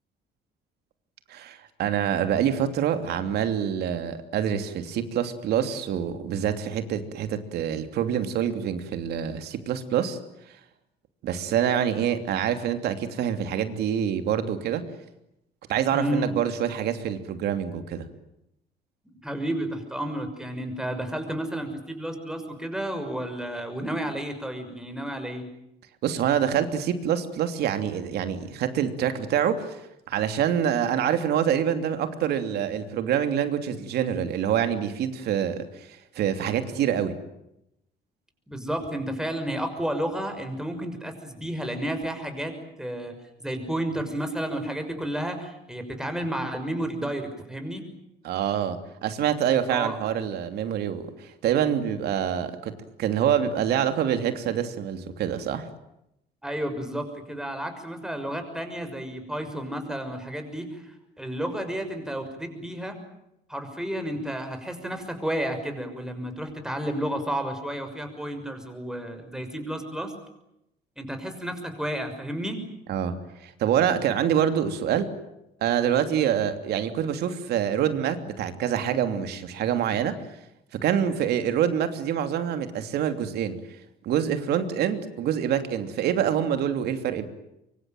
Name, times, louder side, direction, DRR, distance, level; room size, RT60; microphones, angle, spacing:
voice 1, 1.3-10.2 11.2-14.8 15.7-18.0 26.0-29.8 30.1-35.9 36.1-37.1 48.2-52.7 53.0-55.7 72.9-73.1 73.4-75.1 75.6-80.1 80.8-83.6 84.0-87.2, right 9 dB, 70° right, 8 dB, 3.0 m, -26 dB
voice 2, 15.9-16.3 19.0-25.5 38.5-43.1 43.4-47.8 49.7-50.0 56.4-63.0 63.5-70.1 71.0-72.6, right 1 dB, 5° right, 6 dB, 6.3 m, -31 dB
25.0 x 24.5 x 9.2 m, 0.84 s
cardioid pair, 110°, 17 cm